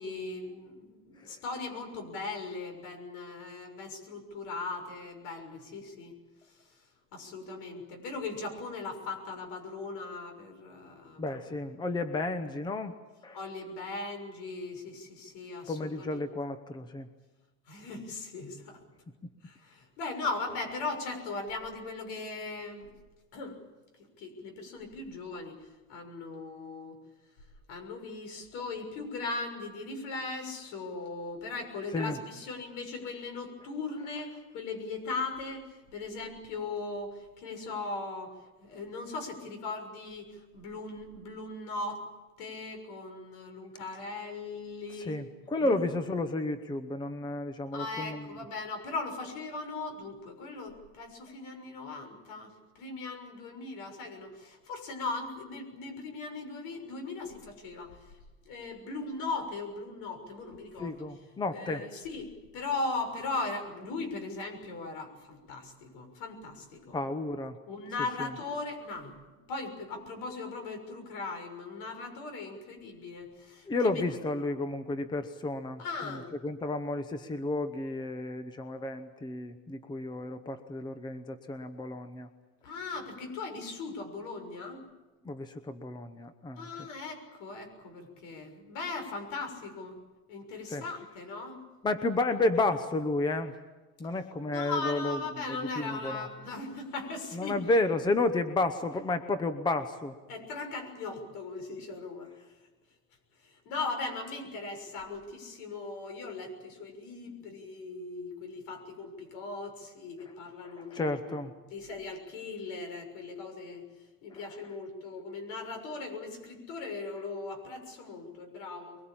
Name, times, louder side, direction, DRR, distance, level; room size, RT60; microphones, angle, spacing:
voice 1, 0.0-6.1 7.1-11.2 13.3-16.1 17.7-18.8 19.4-22.9 23.3-23.6 24.2-25.6 25.9-27.0 27.7-38.3 38.6-42.0 42.4-45.2 45.6-45.8 47.7-52.5 52.8-58.0 58.4-61.0 61.5-67.0 67.7-69.2 69.5-74.0 75.8-76.3 82.6-84.8 86.6-90.0 90.3-91.6 94.5-97.6 100.3-102.3 103.6-111.4 111.7-113.8 114.2-119.0, left 3 dB, 70° left, 6 dB, 6.5 m, -38 dB
voice 2, 11.2-12.9 13.2-13.4 15.7-17.1 31.9-32.2 45.0-48.4 60.8-61.8 66.9-67.6 73.7-82.3 85.2-86.9 90.7-90.8 91.8-93.5 94.0-95.2 95.5-96.3 97.3-100.2 110.6-111.5 114.3-114.4, left 2 dB, 10° left, 10 dB, 0.9 m, -32 dB
23.0 x 21.5 x 8.8 m, 1.2 s
cardioid pair, 150°, 35 cm